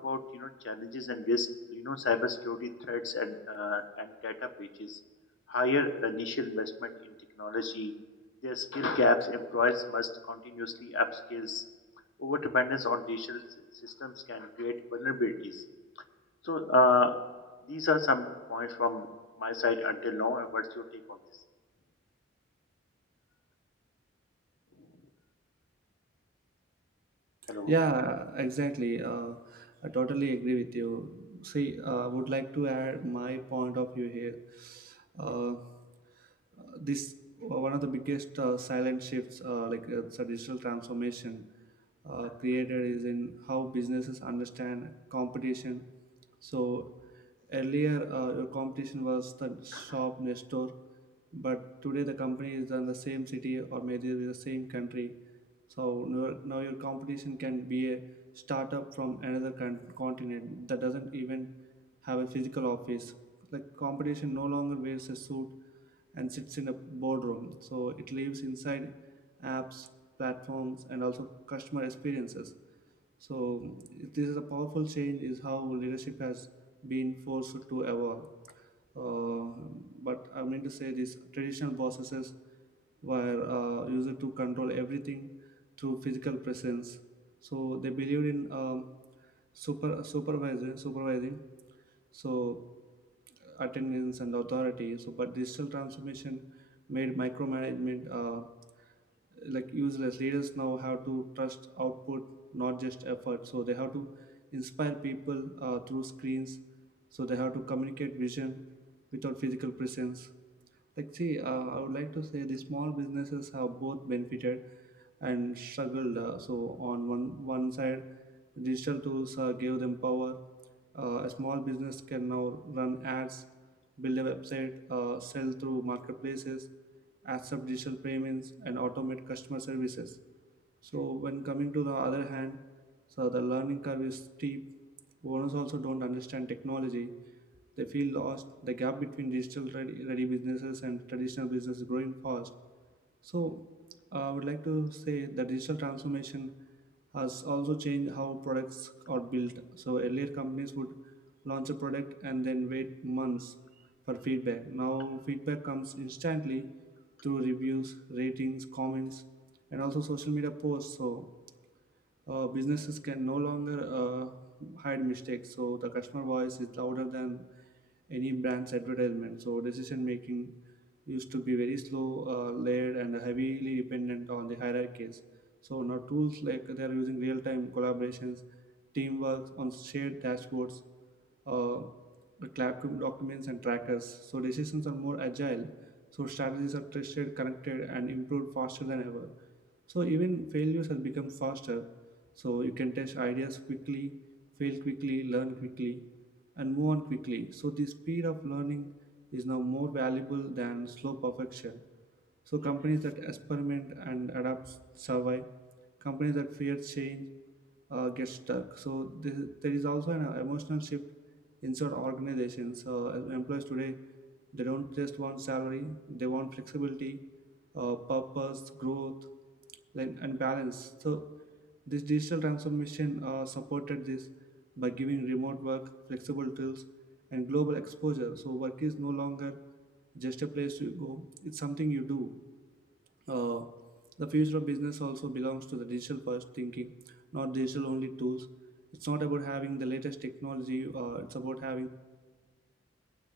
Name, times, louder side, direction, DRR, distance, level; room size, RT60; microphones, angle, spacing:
voice 1, 0.0-5.0 5.5-7.9 8.4-11.6 12.2-13.4 13.8-15.6 16.4-17.1 17.7-19.1 19.4-20.8 27.5-27.7 49.7-49.8, left 3 dB, 80° left, 8 dB, 0.8 m, -30 dB
voice 2, 27.7-35.6 36.6-37.1 37.4-41.4 42.0-45.8 46.4-46.8 47.5-50.7 51.3-55.1 55.8-58.0 58.5-61.5 62.0-63.1 63.5-65.5 66.1-68.9 69.4-69.9 70.2-72.5 73.3-76.5 76.8-78.3 78.9-82.3 83.0-85.3 85.8-87.0 87.5-88.9 89.6-91.4 92.1-92.6 93.4-96.4 96.9-98.5 99.4-102.2 102.5-104.1 104.5-106.6 107.1-108.6 109.1-110.3 111.0-114.6 115.2-118.0 118.6-120.4 120.9-123.4 124.0-126.6 127.2-130.1 130.9-132.6 133.2-134.6 135.2-137.1 137.8-142.5 143.3-143.6 144.1-146.5 147.1-150.9 151.4-153.5 154.1-156.7 157.2-159.2 159.7-161.2 162.3-167.4 168.1-170.5 171.1-175.2 175.7-178.4 178.9-180.8 181.5-181.9 182.4-185.7 186.2-189.3 189.9-191.8 192.4-194.1 194.6-196.0 196.6-198.9 199.3-201.8 202.5-205.4 206.0-207.3 207.9-211.0 211.6-214.0 214.5-217.2 217.7-219.2 219.9-221.2 221.9-224.3 224.8-225.8 226.1-226.8 227.3-229.6 230.1-232.3 233.3-233.6 234.2-236.9 237.3-238.5 239.0-241.9, right 2 dB, 50° right, 8 dB, 0.6 m, -34 dB
23.0 x 9.0 x 2.2 m, 1.4 s
head